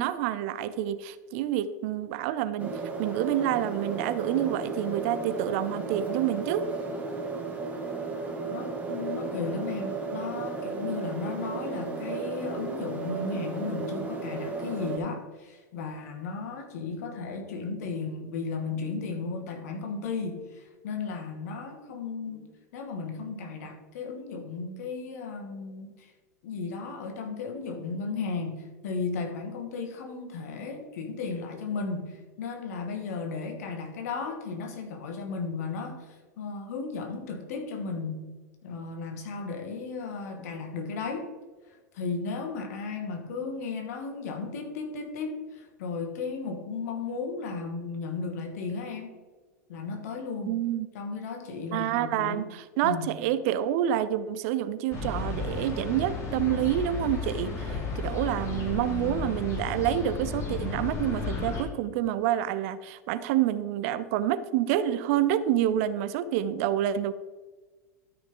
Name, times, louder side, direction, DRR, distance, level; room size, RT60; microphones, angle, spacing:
voice 1, 0.0-6.6 50.5-50.9 51.7-67.1, right 11 dB, 55° right, 14 dB, 0.7 m, -28 dB
sound 1, 2.6-15.0, right 3 dB, 15° right, 2.3 m, -34 dB
voice 2, 8.5-26.1 26.4-38.3 38.6-41.3 41.9-49.1 49.7-50.6 50.9-52.4 52.8-53.2, left 4 dB, 65° left, 4 dB, 2.1 m, -35 dB
sound 2, 54.9-61.6, left 4 dB, 30° left, 3.1 m, -33 dB
13.0 x 6.1 x 3.9 m, 1.3 s
hypercardioid pair, 95°, 9 cm